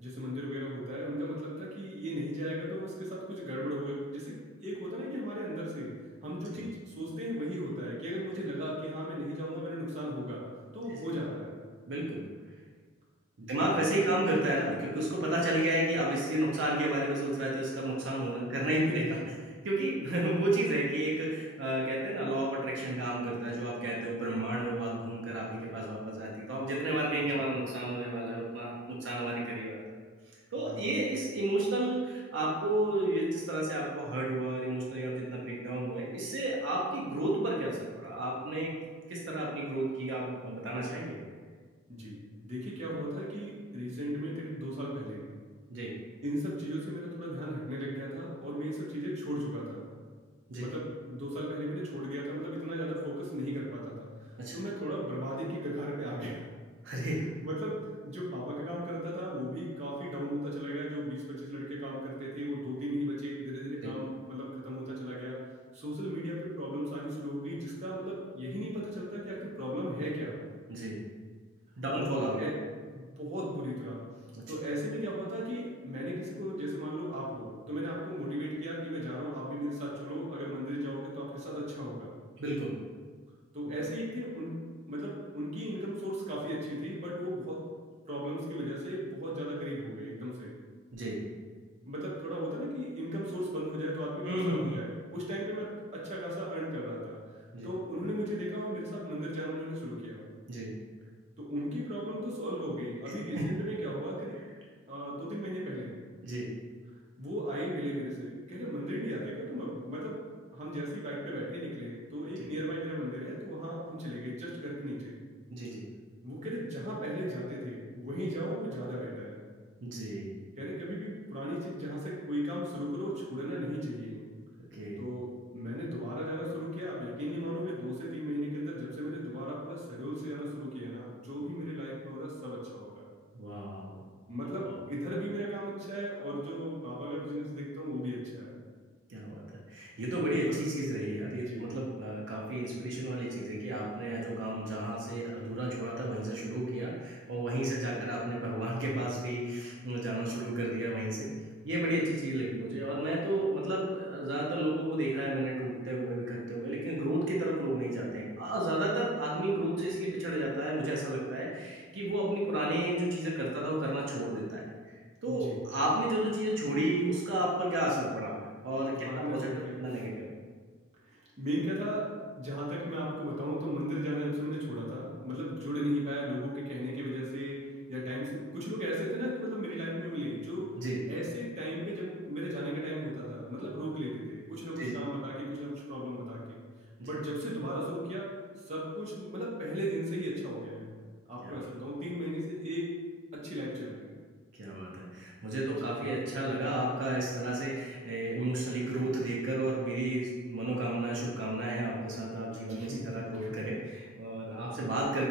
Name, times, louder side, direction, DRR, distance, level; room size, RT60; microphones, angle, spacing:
voice 1, 0.0-5.9 6.2-10.4 10.7-11.5 13.4-13.6 18.6-19.0 27.3-27.4 30.7-31.0 41.9-42.2 42.4-45.2 46.2-49.8 50.6-56.4 57.2-65.4 65.7-70.4 71.9-72.1 72.4-72.5 72.9-74.0 74.5-82.1 83.5-84.5 84.9-87.6 88.1-90.5 91.8-97.2 97.6-100.2 101.4-104.4 104.9-105.9 107.2-110.2 110.5-115.2 116.2-119.4 120.6-124.2 125.0-133.0 134.3-138.5 140.2-140.6 141.4-141.7 147.6-148.1 165.3-165.6 168.8-170.0 171.0-177.6 177.9-180.7 181.1-186.6 187.0-188.3 188.7-191.0 191.3-192.9 193.3-194.2 195.7-195.9 202.7-203.6, equal, 35° right, -6 dB, 0.7 m, -36 dB
voice 2, 11.9-12.2 13.4-19.0 19.5-29.8 30.5-38.7 39.1-41.2 45.7-45.9 50.5-50.6 54.4-54.6 56.8-57.2 63.8-63.9 70.7-71.0 71.8-72.4 74.3-74.4 82.4-82.7 90.9-91.2 94.2-94.6 97.5-97.7 100.5-100.7 103.3-103.4 106.2-106.5 115.5-115.9 119.8-120.3 124.7-124.9 133.3-134.0 134.6-134.7 139.1-139.4 139.7-151.3 151.6-164.9 165.2-168.3 168.6-168.9 169.3-170.3 180.8-181.0 184.8-184.9 187.0-187.1 191.4-191.5 194.6-205.3, right 1 dB, 75° right, -3 dB, 0.6 m, -32 dB
3.9 x 2.3 x 2.7 m, 1.5 s
head